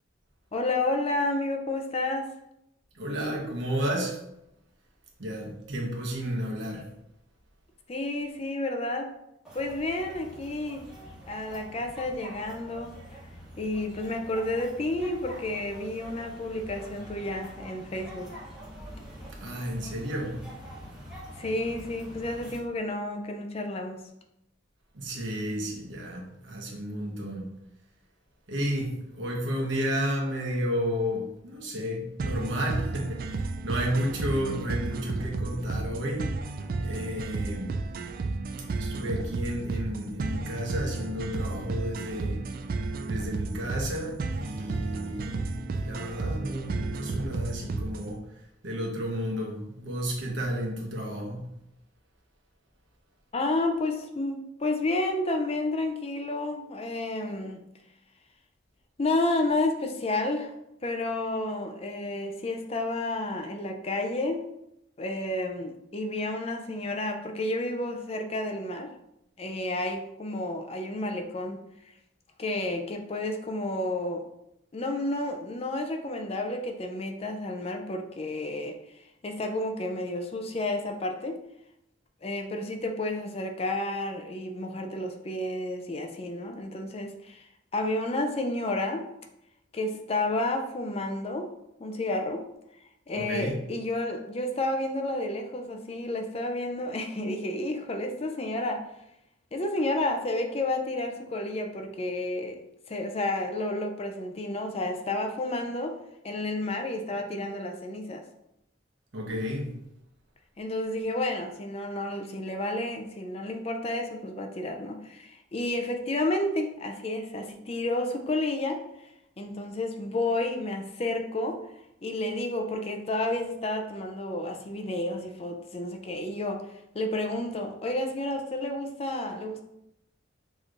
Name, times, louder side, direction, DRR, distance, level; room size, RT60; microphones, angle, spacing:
voice 1, 0.5-2.3 7.9-9.1 9.5-10.8 11.3-12.9 13.6-18.3 21.4-24.0 53.3-57.6 59.0-60.5 60.8-64.4 65.0-68.9 69.4-71.6 72.4-74.2 74.7-81.4 82.2-87.5 87.7-89.0 89.7-91.5 91.8-92.4 93.1-98.8 99.5-102.6 102.9-106.0 106.2-108.2 110.6-119.1 119.4-121.6 122.0-129.6, left 2 dB, 30° left, 4 dB, 0.4 m, -31 dB
voice 2, 2.9-4.2 5.2-6.9 19.4-20.4 24.9-27.4 28.5-36.3 36.8-37.8 38.7-42.4 43.1-48.2 48.6-51.5 93.1-93.6 109.1-109.7, equal, 75° right, -1 dB, 1.1 m, -32 dB
Japanese Building Closing Shutters, 9.5-22.6, equal, 5° right, 1.3 m, -45 dB
sound 1, 32.2-48.2, right 3 dB, 50° right, 0.3 m, -33 dB
6.2 x 3.1 x 2.5 m, 0.83 s
head